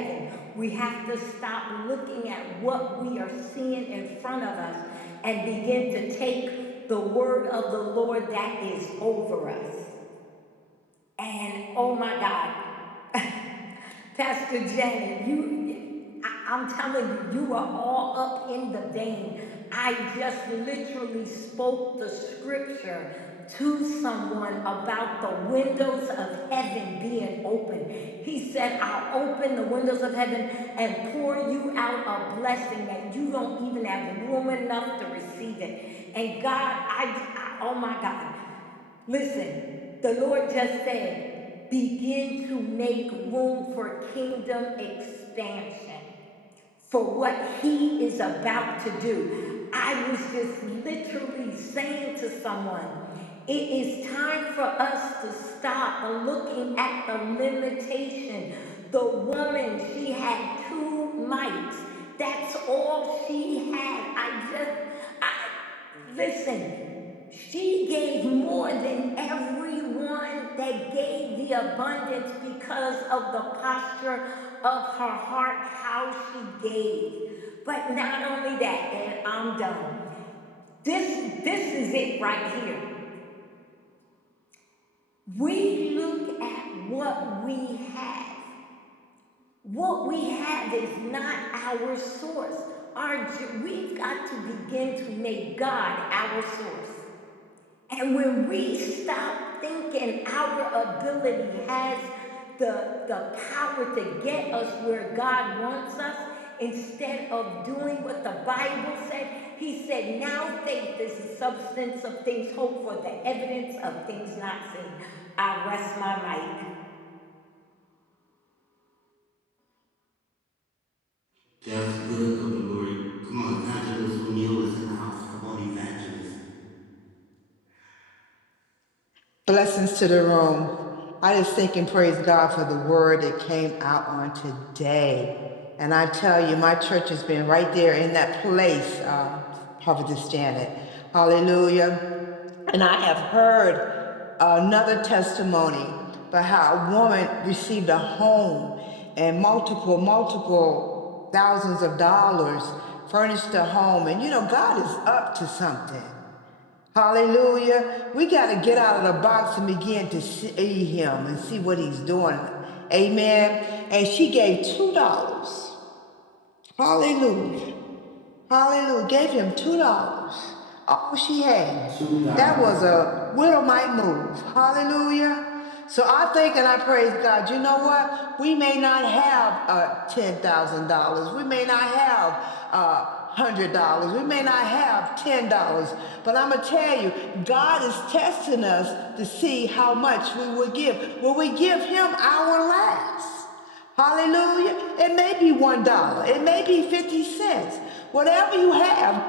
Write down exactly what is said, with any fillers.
We have to stop looking at what we are seeing in front of us and begin to take the word of the Lord that is over us. And oh my God, Pastor Janet, you, I, I'm telling you, you are all up in the vein. I just literally spoke the scripture to someone about the windows of heaven being open. He said, I'll open the windows of heaven and pour you out a blessing that you don't even have room enough to receive it. And God, I, I oh my God, listen, the Lord just said, begin to make room for kingdom expansion, for what he is about to do. I was just literally saying to someone, it is time for us to stop looking at the limitation. The woman, she had two mites. That's all she had. I just, I, listen, she gave more than everyone that gave the abundance because of the posture of her heart, how she gave. But not only that, and I'm done. This, this is it right here. We look at what we have. What we have is not our source. Our, we've got to begin to make God our source. And when we stop thinking our ability has the, the power to get us where God wants us, instead of doing what the Bible said, he said, now faith is the substance of things hoped for, the evidence of things not seen. I rest my mic. That's good, of the Lord. Come on, Evangelist O'Neill is in the house. Come on, Evangelist. Blessings to the room. I just thank and praise God for the word that came out on today. And I tell you, my church has been right there in that place, uh, Prophetess Janet. Hallelujah. And I have heard another testimony about how a woman received a home and multiple, multiple thousands of dollars, furnished a home. And you know, God is up to something. Hallelujah. We got to get out of the box and begin to see him and see what he's doing. Amen. And she gave two dollars. Hallelujah. Hallelujah. Gave him two dollars. All she had. That was a widow might move. Hallelujah. So I think and I praise God. You know what? We may not have uh, ten thousand dollars. We may not have uh, one hundred dollars. We may not have ten dollars. But I'm going to tell you, God is testing us to see how much we will give. Will we give him our last? Hallelujah. It may be one dollar. It may be fifty cents. Whatever you have,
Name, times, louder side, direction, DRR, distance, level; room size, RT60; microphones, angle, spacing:
voice 1, 0.0-6.4 6.9-9.7 11.2-12.5 13.1-13.4 13.8-15.8 16.2-38.4 39.1-39.6 40.0-41.2 41.7-45.1 45.3-46.0 46.9-65.5 65.9-66.7 67.3-80.2 80.8-82.8 85.3-88.3 89.6-92.6 92.9-96.9 97.9-99.3 99.6-116.5, equal, 10° left, 0 dB, 2.1 m, -29 dB
voice 2, 121.6-122.9 123.2-126.4 127.7-128.1 171.9-172.6, equal, 40° right, -8 dB, 3.9 m, -28 dB
voice 3, 129.5-130.7 131.2-135.3 135.8-139.4 139.8-142.0 142.7-143.8 144.4-145.9 146.3-150.8 151.3-152.7 153.1-156.1 156.9-162.5 162.9-165.7 166.8-167.7 168.5-170.5 170.9-171.9 172.4-173.1 173.3-183.1 183.3-193.4 194.0-199.2, left 3 dB, 45° left, 8 dB, 0.6 m, -21 dB
23.0 x 9.0 x 6.8 m, 2.4 s
head